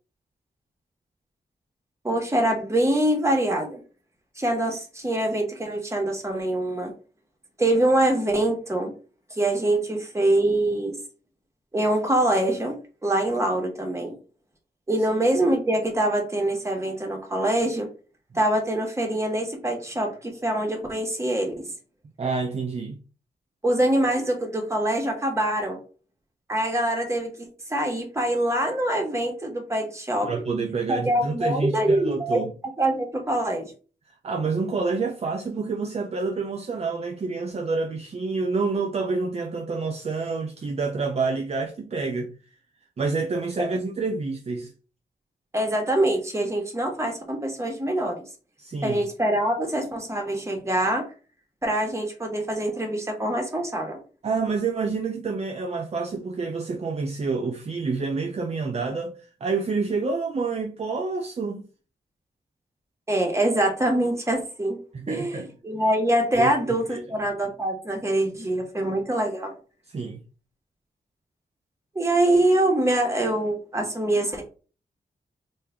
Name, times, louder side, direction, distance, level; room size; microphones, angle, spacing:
voice 1, 2.0-3.8 4.4-6.9 7.6-8.9 9.4-10.9 11.7-12.8 13.0-14.1 14.9-17.9 18.3-21.7 23.6-25.8 26.5-27.3 27.7-30.3 30.9-32.4 32.8-33.7 43.6-43.7 45.5-48.2 48.8-51.1 51.6-54.0 63.1-64.8 65.1-69.5 71.9-74.4, right 1 dB, 15° right, 1.1 m, -24 dB
voice 2, 22.2-23.0 30.2-32.5 34.2-42.4 43.0-44.7 48.6-49.0 54.2-61.6 64.9-65.5 66.4-66.5 66.9-67.0 69.9-70.2, right 4 dB, 40° right, 0.5 m, -28 dB
3.1 x 2.3 x 3.4 m
cardioid pair, 60°, 17 cm